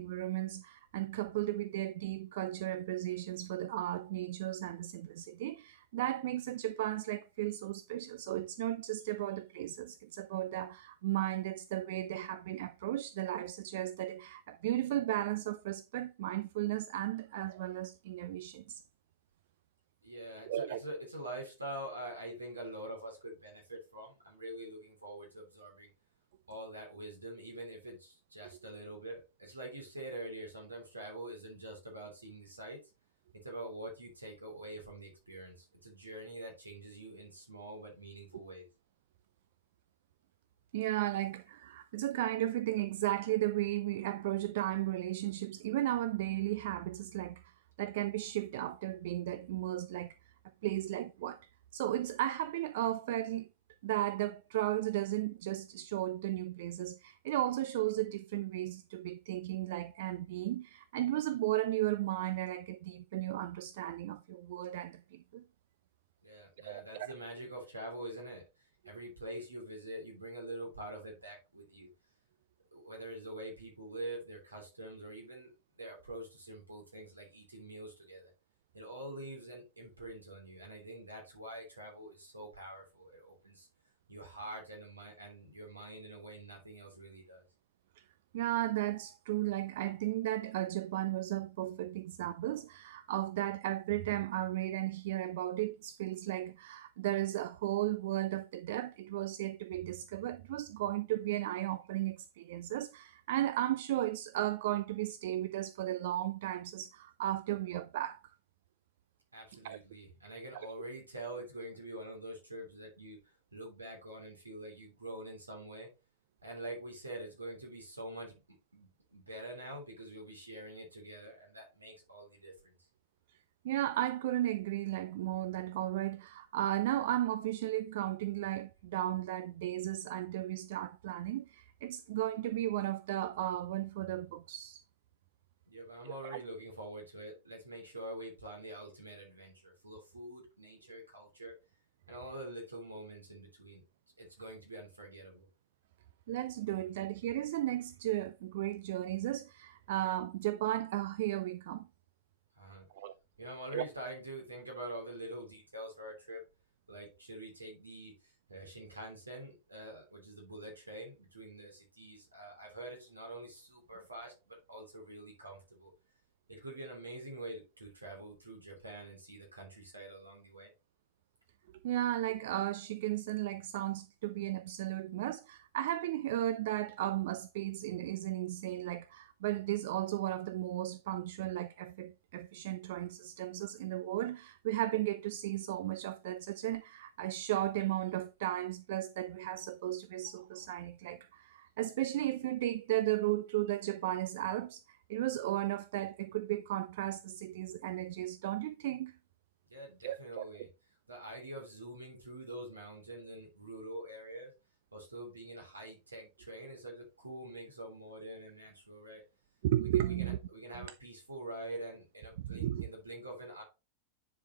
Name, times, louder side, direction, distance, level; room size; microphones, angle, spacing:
voice 1, 0.0-18.8 20.5-20.8 40.7-50.2 50.6-53.5 53.8-65.4 66.6-67.1 88.0-88.1 88.3-108.2 109.6-109.8 123.6-134.8 136.0-136.4 146.3-151.9 152.9-153.1 153.7-153.8 171.8-199.2 200.0-200.7 209.6-210.4 210.8-210.9 212.4-212.9, right 14 dB, 55° right, 0.3 m, -35 dB
voice 2, 20.0-25.9 26.5-32.8 33.3-38.7 66.2-71.9 72.7-75.5 75.8-78.3 78.7-83.7 84.1-87.4 109.3-115.9 116.4-118.4 118.7-122.8 135.7-141.5 142.1-143.8 144.2-145.5 152.6-152.9 153.4-156.4 156.9-165.9 166.5-170.7 199.7-200.7 201.1-204.5 204.9-209.2 209.8-213.6, right 1 dB, 80° right, 3.1 m, -46 dB
10.0 x 4.9 x 3.0 m
figure-of-eight pair, 90°, 0 cm